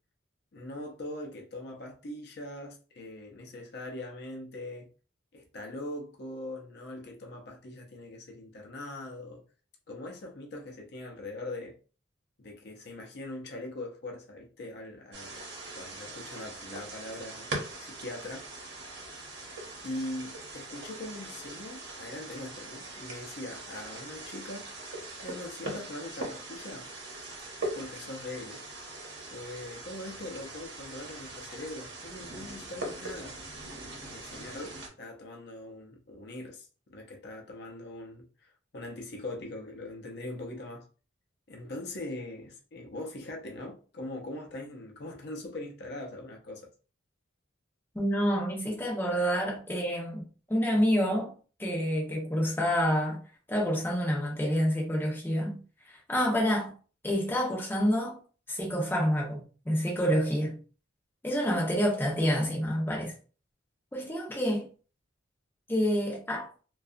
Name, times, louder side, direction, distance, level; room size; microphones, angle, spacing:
voice 1, 0.5-4.9 5.3-9.4 9.9-11.7 12.4-15.4 15.8-17.5 17.8-18.4 19.8-24.6 25.2-26.9 27.6-28.6 29.3-33.4 34.1-40.8 41.5-46.7, left 1 dB, 55° left, 0.6 m, -41 dB
sound 1, 15.1-34.9, right 2 dB, 60° right, 0.9 m, -41 dB
voice 2, 47.9-51.3 51.6-53.2 53.5-55.6 55.9-56.7 57.0-58.2 58.5-59.4 59.7-60.6 61.2-63.1 63.9-64.7 65.7-66.5, equal, 10° left, 0.6 m, -28 dB
2.6 x 2.3 x 2.4 m
head